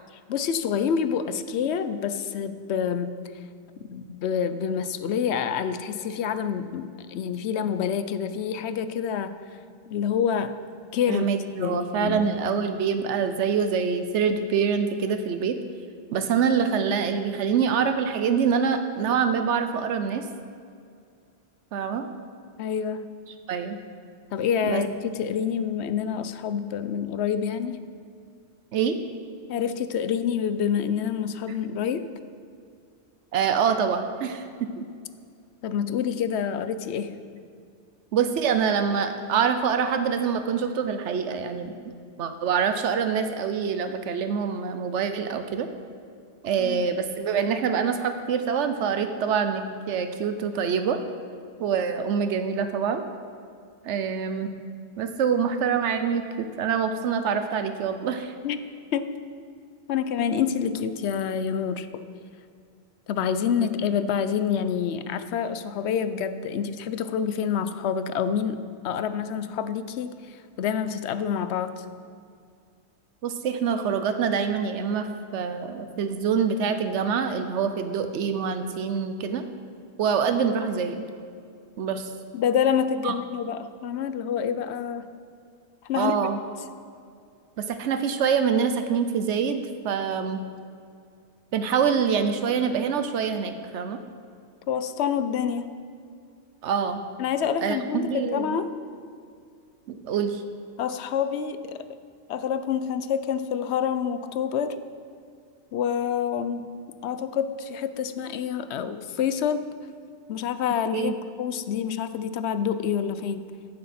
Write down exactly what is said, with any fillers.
بُصّي الصغيّرين بيبقوا أذكيا بس ب ب بمسؤولية أقل، تحسّي في عدم يعني في لا مُبالاة كده، في حاجة كده اللي هو care فاهماكِ، هو فعلًا الأول بيبقى زيه زي third parent كده في البيت، بس أنا اللي خلا اللي بيخلّيني أعرف الحاجات دي إن أنا نوعًا ما باعرف أقرا الناس، فاهمة؟ أيوه. شوية، طَب إيه بس عرفتِ تقريني بما إننا أصحاب من قريب يعني؟ إيه؟ عرفتِ تقريني بما إننا من أصحاب من قريب؟ آآ آه طبعًا. طَب ما تقولي كده قريتِ إيه؟ بُصّي، أنا لمّا أعرف أقرا حد لازم أكون شُفته في الحقيقة، يعني ما باعرفش أقرا الناس أوي لو باكلمهم موبايل أو كده، آآ بس بما إن إحنا بقينا أصحاب كتير طبعًا، فقريت طبعًا إنِّك cute وطيبة، وأم جميلة طبعًا، آمم بس ومحترمة يعني وcute. أنا مبسوطة إن أنا اتعرّفت عليكِ والله. وأنا كمان، أنتِ اللي cute يا يا نور. طَب عايزين نتقابل بقى، عايزين يعني عارفة صحوبية بجد، أنتِ بتحبي تخرجي فين مع صحابك أو مين أقرب مثلًا صحاب ليكِ ودايمًا بتتقابلوا مع بعض؟ بُصّي، إحنا خروجاتنا دايمًا يا إمّا في في الzone بتاعة الجامعة اللي هو في الدقي، مهندسين كده، وأوقات بنروح زايد، بس. ده ده لمّا تتجننوا بقى، فاهمة؟ اللي هو إيه بقى، إحنا هنبعد. آه، بس إحنا في شوية مننا ساكنين في زايد، ف بنحاول يعني شوية نبقى هنا وشوية هناك، فاهمة؟ توسطنوا الدنيا. آه، أنا عايزة أقول لك أنا كنت في الحمد الجامعة قولي. أصحابي أغلبهم كان ساكن في الهرم وأكتوبر، وأعتقد في حتة اسمها إيه أو فيصل، مش عارفة اللي هي أوكي. الكؤوس دي، مش عارفة دي تبع الدقي والّا فين.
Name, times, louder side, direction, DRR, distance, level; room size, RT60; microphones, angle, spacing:
voice 1, 0.3-3.1 3.9-9.3 9.9-10.6 10.9-11.2 11.6-12.4 22.6-23.0 24.3-27.8 29.5-32.1 35.6-37.2 46.6-46.9 58.4-58.6 58.9-59.1 59.9-62.0 63.1-71.8 82.3-85.1 85.8-86.2 94.7-95.7 97.2-98.7 100.8-101.9 102.3-104.8 105.7-106.7 107.0-109.7 110.3-113.5, left 7 dB, 75° left, 12 dB, 0.9 m, -27 dB
voice 2, 11.1-15.6 16.1-20.3 21.7-22.1 23.5-23.8 24.6-24.8 28.7-29.0 33.3-34.8 38.1-41.7 42.2-45.7 46.4-51.0 51.6-53.0 53.8-54.5 55.0-58.3 63.6-63.7 73.2-79.4 80.0-81.0 81.8-82.1 83.0-83.2 85.9-86.4 87.6-90.4 91.5-94.0 96.6-97.0 97.6-98.6 99.9-100.4 110.9-111.1, right 6 dB, 85° right, 8 dB, 1.0 m, -25 dB
15.5 x 7.8 x 4.2 m, 2.3 s
omnidirectional pair, 1.2 m